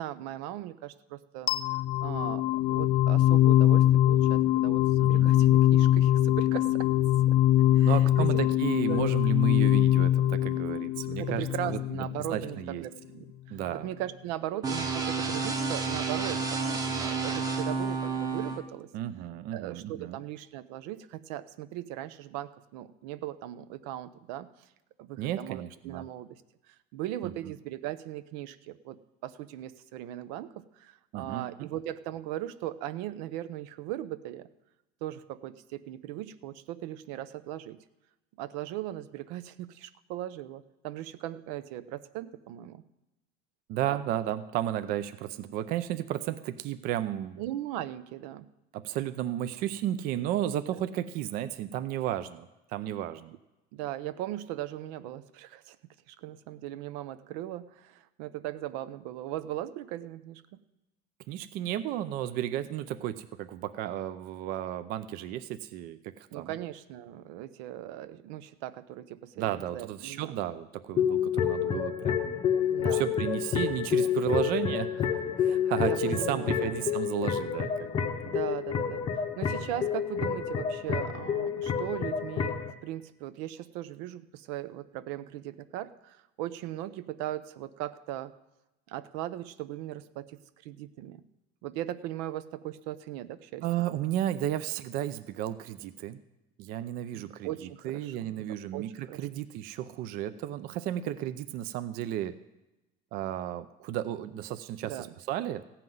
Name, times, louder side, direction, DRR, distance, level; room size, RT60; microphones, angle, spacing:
voice 1, 0.0-1.5 2.0-6.9 7.3-7.4 7.7-9.1 11.2-18.9 19.5-24.7 25.0-26.4 26.7-34.5 35.0-37.8 38.4-42.8 43.9-44.2 47.4-48.5 50.7-50.8 53.7-55.8 56.1-60.4 66.3-70.4 72.7-73.0 75.8-76.8 78.3-79.1 79.4-88.3 88.9-91.2 91.6-93.6 97.1-98.5 98.7-99.2 104.8-105.1, right 13 dB, 80° right, 14 dB, 0.7 m, -38 dB
sound 1, 1.5-12.4, left 13 dB, 55° left, 0.4 m, -23 dB
voice 2, 7.8-11.8 12.3-12.8 13.5-13.9 18.9-20.2 25.2-26.1 27.2-27.3 31.1-31.7 43.7-47.4 48.7-53.4 61.3-66.5 69.4-72.4 72.9-75.1 75.4-78.1 93.6-96.2 96.6-97.5 97.8-102.4 103.1-105.6, right 12 dB, 45° right, 12 dB, 0.5 m, -33 dB
sound 2, 14.6-18.6, right 4 dB, 15° right, 1.0 m, -30 dB
sound 3, 70.9-82.7, left 8 dB, 20° left, 0.7 m, -29 dB
15.5 x 5.8 x 9.2 m, 0.99 s
cardioid pair, 180°, 21 cm